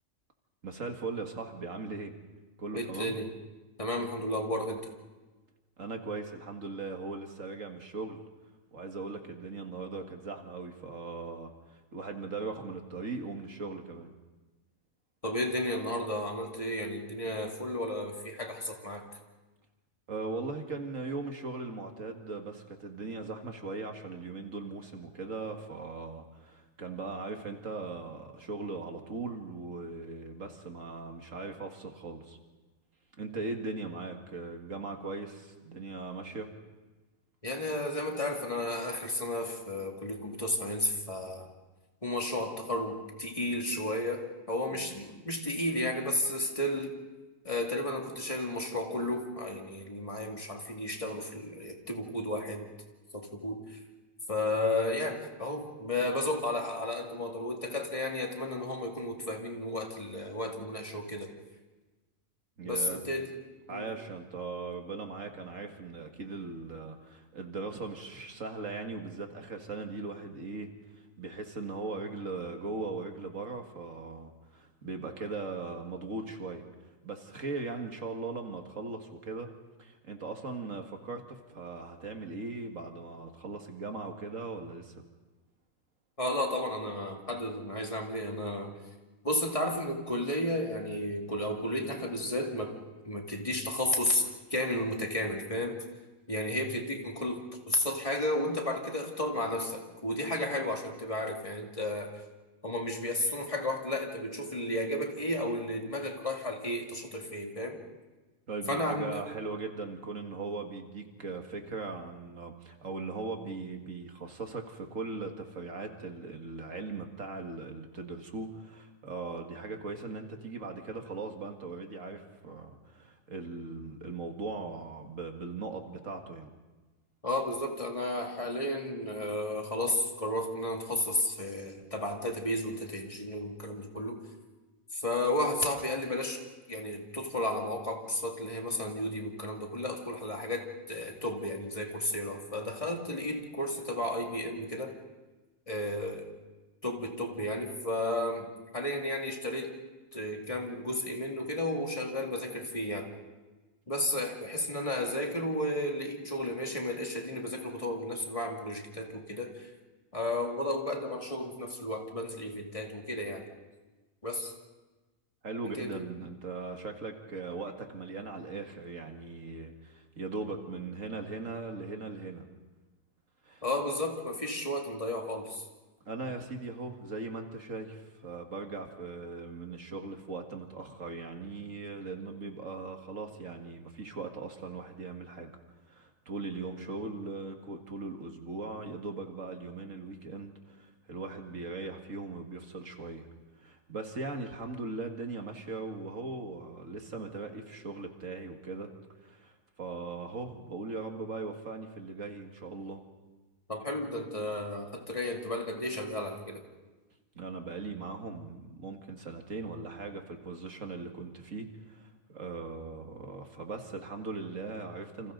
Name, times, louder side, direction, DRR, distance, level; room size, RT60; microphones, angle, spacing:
voice 1, 0.6-2.1 2.6-3.1 5.8-8.2 8.7-14.1 20.1-32.4 33.2-36.5 44.7-44.9 62.6-63.0 63.7-70.7 71.0-76.7 77.0-79.5 79.8-84.9 108.5-126.5 165.4-172.5 173.4-173.6 176.1-185.5 185.9-193.3 193.6-198.9 199.2-203.0 207.4-215.3, right 3 dB, 70° right, 4 dB, 2.3 m, -39 dB
voice 2, 2.7-3.3 3.8-4.9 15.2-19.0 37.4-41.5 42.0-46.9 47.4-52.7 53.1-53.8 54.3-61.3 62.6-63.3 63.7-63.9 86.2-88.7 89.2-92.7 93.0-94.3 94.5-95.8 96.3-102.2 102.6-107.8 108.7-109.3 127.2-134.2 134.9-136.4 136.7-144.9 145.7-146.2 146.8-149.7 150.1-153.1 153.9-159.7 160.1-163.4 164.2-164.5 165.6-166.1 173.6-175.6 203.7-206.6, left 1 dB, 25° left, 1 dB, 2.4 m, -33 dB
28.5 x 26.0 x 4.0 m, 1.2 s
omnidirectional pair, 1.4 m